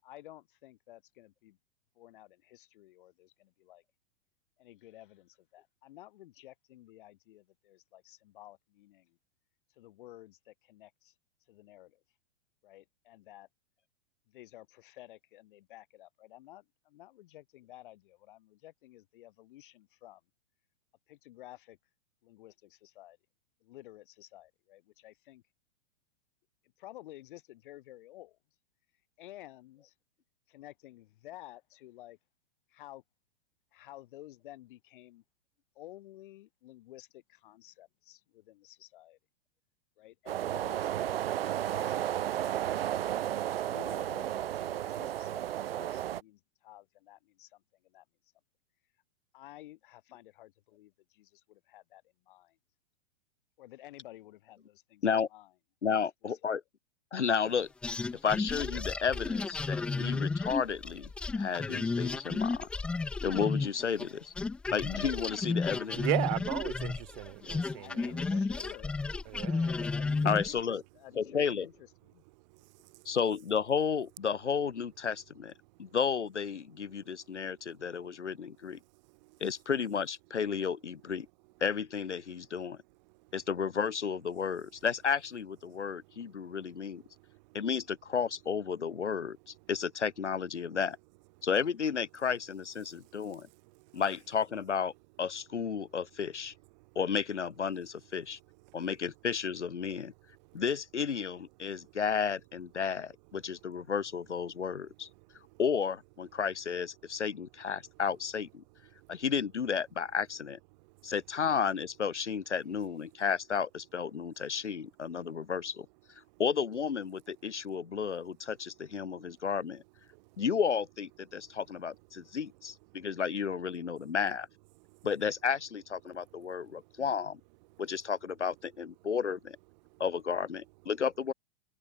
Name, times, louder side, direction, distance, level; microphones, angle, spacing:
voice 1, 0.0-1.6 2.0-3.8 4.6-9.2 9.8-11.1 11.5-12.0 12.6-13.5 14.3-20.2 21.1-21.8 22.2-23.2 23.6-25.4 26.8-28.4 29.2-29.9 30.5-32.2 32.7-33.0 33.7-35.2 35.7-39.2 40.0-41.2 41.5-43.1 43.5-48.0 49.3-52.6 53.6-55.5 56.2-56.4 67.7-68.9 69.5-72.2, left 15 dB, 45° left, 6.7 m, -53 dB
sound 1, 40.3-46.2, right 11 dB, 60° right, 0.5 m, -33 dB
voice 2, 55.8-56.6 57.1-57.7 58.2-61.1 61.4-62.7 63.2-64.3 64.7-66.0 70.2-70.8 71.2-71.7 73.1-75.5 75.8-78.8 79.4-81.3 81.6-82.8 83.3-87.0 87.5-91.0 91.4-93.5 93.9-94.9 95.2-96.5 97.0-98.4 98.7-100.1 100.5-105.1 105.6-108.6 109.1-110.6 111.0-115.9 116.4-119.8 120.4-124.5 125.0-127.4 127.8-129.6 130.0-131.3, left 6 dB, 80° left, 0.7 m, -32 dB
sound 2, 57.8-64.1 64.4-70.6, left 3 dB, 5° left, 0.4 m, -32 dB
voice 3, 65.9-68.4 69.3-69.7, right 25 dB, 40° right, 2.9 m, -35 dB
figure-of-eight pair, 105°, 34 cm